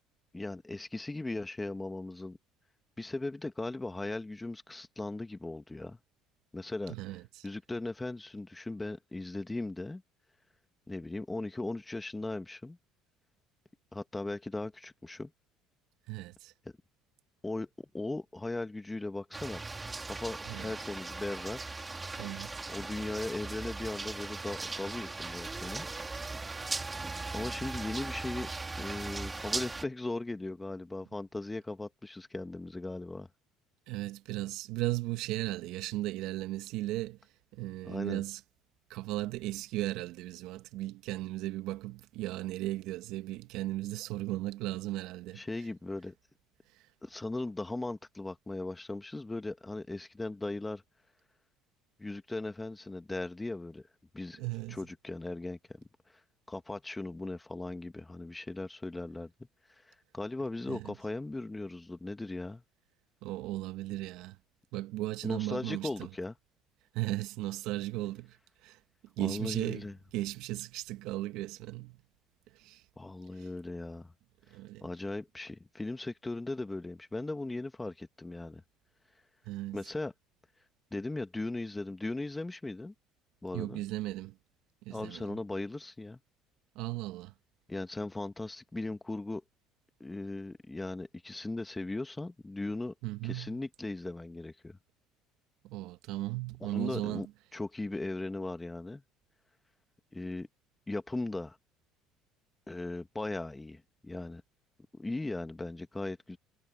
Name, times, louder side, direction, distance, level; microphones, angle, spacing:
voice 1, 0.3-2.4 3.0-6.0 6.5-7.0 7.4-10.0 10.9-12.8 13.9-15.3 17.4-19.6 20.0-21.6 22.7-25.9 27.3-28.5 28.8-33.3 37.8-38.2 45.4-46.1 47.0-50.8 52.0-53.8 54.1-54.4 54.7-55.8 56.5-59.3 59.8-62.6 65.2-66.3 69.2-70.0 73.0-74.1 74.8-78.6 79.7-80.1 80.9-82.9 83.4-83.8 84.9-86.2 87.7-89.4 90.0-92.9 93.2-94.8 96.6-97.3 97.5-99.0 100.1-100.5 100.9-101.6 102.7-104.4 104.9-106.4, left 2 dB, 15° left, 1.9 m, -38 dB
voice 2, 6.9-7.5 16.1-16.5 20.5-20.7 22.2-22.5 33.9-37.2 37.5-38.4 38.9-45.4 46.7-46.9 54.4-54.8 60.7-60.9 63.2-64.4 64.7-66.1 66.9-68.4 68.6-68.8 69.2-69.9 70.1-72.0 72.5-72.8 73.4-73.5 74.5-74.9 79.4-79.8 83.5-84.4 84.8-85.4 86.7-87.3 93.0-93.6 95.6-97.3, right 17 dB, 70° right, 1.4 m, -36 dB
sound 1, 19.3-29.8, right 3 dB, 20° right, 3.7 m, -39 dB
supercardioid pair, 90°, 0 cm